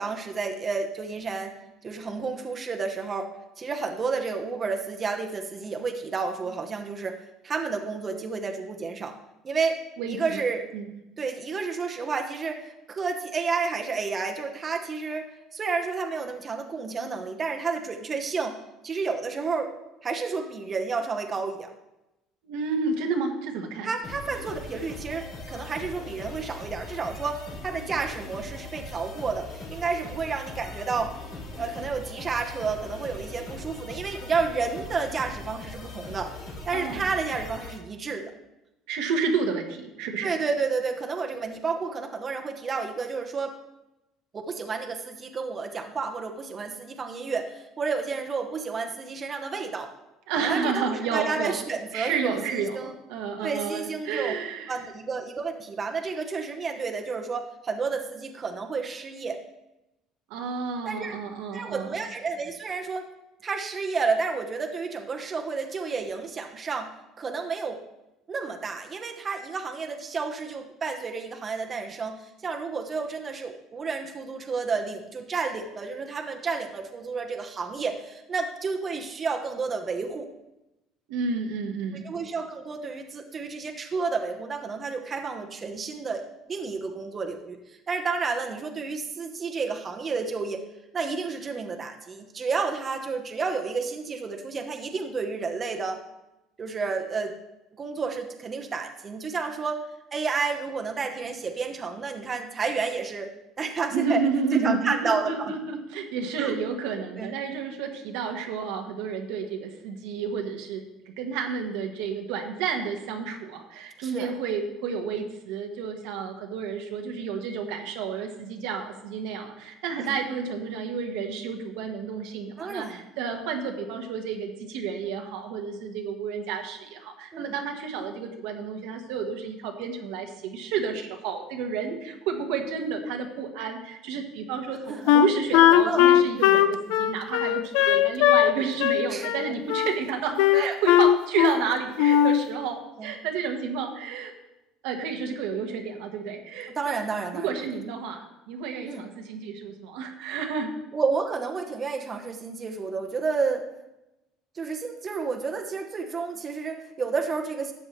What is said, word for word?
当时在呃旧金山就是横空出世的时候，其实很多的这个 Uber 的司机啊 Lyft 的司机也会提到说，好像就是他们的工作机会在逐步减少，因为一个是嗯对，一个是说实话，其实科技 A I 还是 A I，就是它其实虽然说它没有那么强的共情能力，但是它的准确性其实有的时候还是说比人要稍微高一点。嗯，真的吗？这怎么看？他他犯错的频率其实可能还是说比人会少一点，至少说他的驾驶模式是被调过的，应该是不会让你感觉到，呃，可能有急刹车，可能会有一些不舒服的，因为你知道人的驾驶方式是不同的，但是他的驾驶方式是一致的。是舒适度的问题，是不是？对对对对对，可能会有这个问题，包括可能很多人会提到一个，就是说。我不喜欢那个司机跟我讲话，或者我不喜欢司机放音乐，或者有些人说我不喜欢司机身上的味道，那这都是大家在选择这种新兴，对新兴这种啊的一个一个问题吧。那这个确实面对的就是说，很多的司机可能会失业，哦，但是但是我同样也认为，虽然说他失业了，但是我觉得对于整个社会的就业影响上，可能没有。那么大，因为它一个行业的消失就伴随着一个行业的诞生。像如果最后真的是无人出租车的领就占领了，就是他们占领了出租车这个行业，那就会需要更多的维护。嗯嗯嗯，就会需要更多对于自对于这些车的维护，那可能它就开放了全新的另一个工作领域。但是当然了，你说对于司机这个行业的就业，那一定是致命的打击。只要它就是只要有一个新技术的出现，它一定对于人类的，就是呃。工作是肯定是打击，就像说 A I 如果能代替人写编程，那你看裁员也是大家现在最常看到的嘛，也是有可能的。但是就是说提到说啊，很多人对这个司机或者是跟他们的这个短暂的相处啊，中间会会有微词，就像很多人说，就是有这种感受，我说司机这样，司机那样。但很大一部分程度上，因为人是有主观能动性的嘛，那呃，换做比方说这个机器人也好，或者是这个无人驾驶也好。那么当他缺少了这个主观能动性，他所有都是依靠编程来行事的时候，这个人会不会真的他的不安，就是比方说同时选择今天是一个人的司机，哪怕他有体位，但另外一个是没有的，但是你不确定他到底会放去到哪里的时候，那这种情况，呃，可以说是各有优缺点了，对不对？当然，当然，如果是您的话，您会愿意尝试新技术是吗？我我可能会挺愿意尝试新技术的，我觉得。就是新，就是我觉得其实最终其实有的时候这个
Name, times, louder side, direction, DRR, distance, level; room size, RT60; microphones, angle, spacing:
voice 1, 0.0-1.5 1.8-3.3 3.6-7.2 7.4-9.2 9.4-9.8 10.1-10.6 11.2-15.3 15.5-18.6 18.8-19.7 20.0-21.7 23.8-31.1 31.6-36.3 36.7-38.3 40.2-43.5 44.3-49.9 50.4-52.9 53.4-54.3 54.7-59.4 60.8-61.2 61.5-63.1 63.4-66.9 67.2-67.8 68.3-80.3 81.9-90.6 90.9-96.0 96.6-97.3 97.8-99.8 100.1-103.3 103.6-104.2 104.5-105.5 106.4-106.5 107.2-107.3 114.0-114.3 120.0-120.1 122.6-123.0 127.3-127.5 134.9-135.0 135.8-136.2 139.1-139.3 140.5-140.8 143.0-143.1 146.8-147.5 148.8-149.1 150.9-153.6 154.5-157.7, right 4 dB, 30° right, 3 dB, 1.1 m, -31 dB
voice 2, 10.0-10.4 10.7-10.9 22.4-23.9 36.7-37.0 38.9-40.3 50.3-51.6 51.9-54.9 60.3-62.0 81.1-82.1 103.9-110.8 111.2-144.3 144.8-146.9 147.3-150.7, right 5 dB, 90° right, 3 dB, 1.4 m, -31 dB
sound 1, 24.0-37.8, left 2 dB, 65° left, 4.3 m, -40 dB
Wind instrument woodwind instrument, 135.1-138.5 138.8-139.9 140.4-141.7 142.0-142.5, left 11 dB, 90° left, 0.5 m, -19 dB
12.5 x 8.2 x 3.3 m, 0.92 s
cardioid pair, 130°, 0 cm